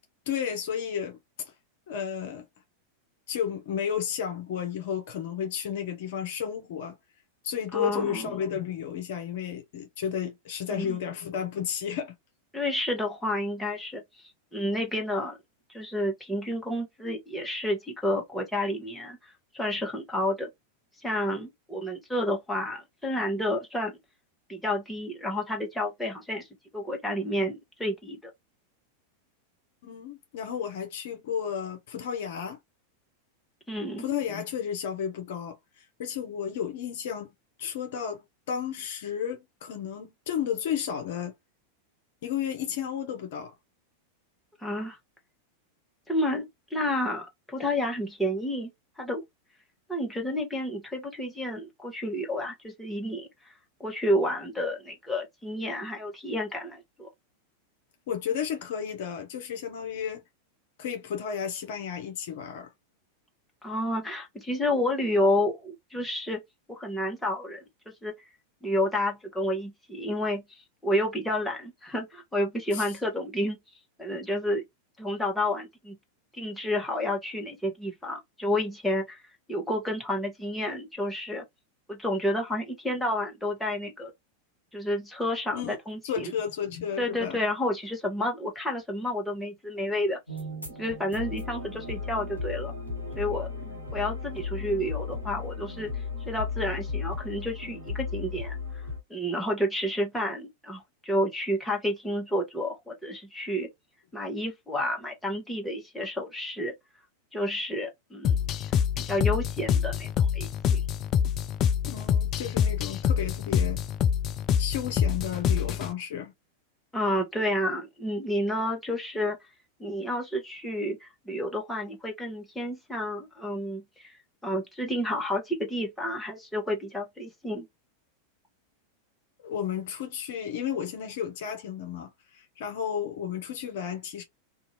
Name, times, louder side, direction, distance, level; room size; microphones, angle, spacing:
voice 1, 0.3-1.5 1.9-2.5 3.3-7.0 7.4-12.1 29.8-32.6 34.0-37.3 37.6-41.3 42.2-43.5 58.1-60.2 60.8-62.7 72.7-72.9 85.5-85.7 86.0-87.4 111.9-113.8 114.6-116.3 129.4-134.2, left 8 dB, 55° left, 0.7 m, -33 dB
voice 2, 7.7-8.3 10.7-11.0 12.5-14.0 14.5-15.4 15.7-20.5 21.0-24.0 24.5-26.5 26.7-28.3 33.7-34.0 44.6-45.0 46.1-46.5 46.7-48.7 49.0-49.2 49.9-53.3 53.8-57.1 63.6-66.4 66.7-67.6 68.0-68.1 68.6-70.4 70.8-73.6 74.0-74.6 75.0-76.0 76.3-79.2 79.5-81.4 81.9-84.1 84.7-86.3 87.0-90.2 90.8-92.7 93.1-93.5 93.9-95.9 96.3-98.8 99.1-103.7 104.1-106.7 107.3-108.4 109.0-110.8 116.9-119.4 119.8-124.1 124.4-127.6, left 1 dB, 5° left, 1.1 m, -30 dB
sound 1, 90.3-99.0, left 4 dB, 85° right, 1.2 m, -35 dB
sound 2, 108.2-115.9, left 8 dB, 35° left, 0.3 m, -26 dB
2.6 x 2.5 x 2.7 m
figure-of-eight pair, 90°, 0 cm